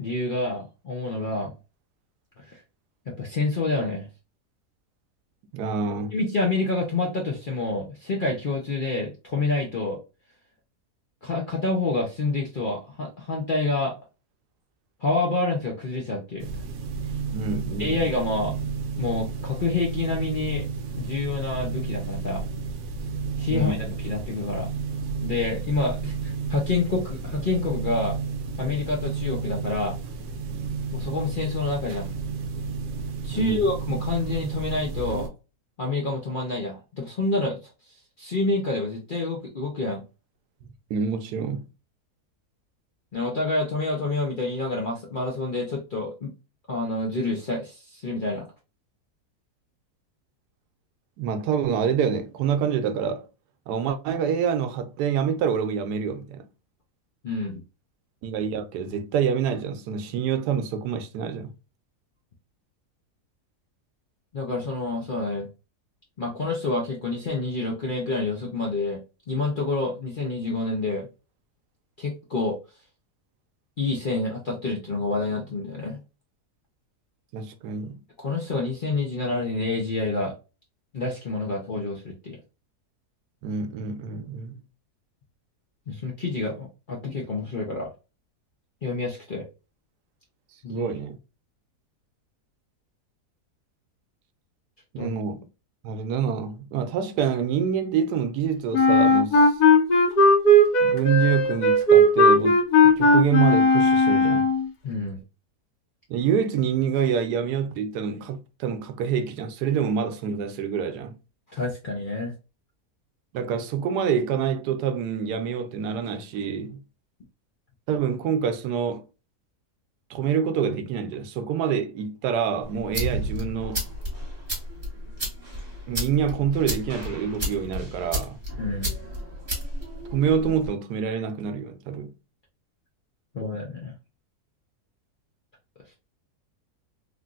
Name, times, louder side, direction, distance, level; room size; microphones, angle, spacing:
voice 1, 0.0-1.5 2.4-2.6 3.1-4.1 6.1-10.0 11.2-13.9 15.0-16.5 17.8-18.6 19.0-20.7 21.0-22.4 23.4-24.7 25.2-28.1 28.6-29.9 30.9-32.1 33.2-35.3 35.8-37.6 38.2-40.0 43.1-46.3 46.7-48.4 57.2-57.6 64.3-65.5 66.2-69.0 69.3-71.1 72.0-72.6 73.8-76.0 78.2-80.3 80.9-82.4 85.9-87.9 88.8-89.4 90.6-90.9 95.0-95.1 104.8-105.2 111.5-112.3 128.6-128.9 133.3-133.9, left 3 dB, 55° left, 0.6 m, -28 dB
voice 2, 5.5-6.1 17.3-18.0 23.5-23.9 33.3-33.7 40.9-41.7 51.2-53.2 53.7-56.4 58.2-61.5 77.3-78.0 83.4-84.6 90.7-91.2 94.9-95.4 95.8-99.5 100.8-104.5 106.1-111.2 113.3-116.8 117.9-119.0 120.1-123.9 125.9-128.4 130.1-132.1, right 7 dB, 90° right, 1.1 m, -26 dB
sound 1, 16.4-35.3, right 5 dB, 70° right, 1.0 m, -32 dB
Wind instrument woodwind instrument, 98.7-104.7, left 1 dB, 80° left, 1.5 m, -17 dB
sound 2, 122.6-130.7, equal, 25° right, 1.5 m, -32 dB
3.3 x 2.5 x 2.4 m
omnidirectional pair, 1.7 m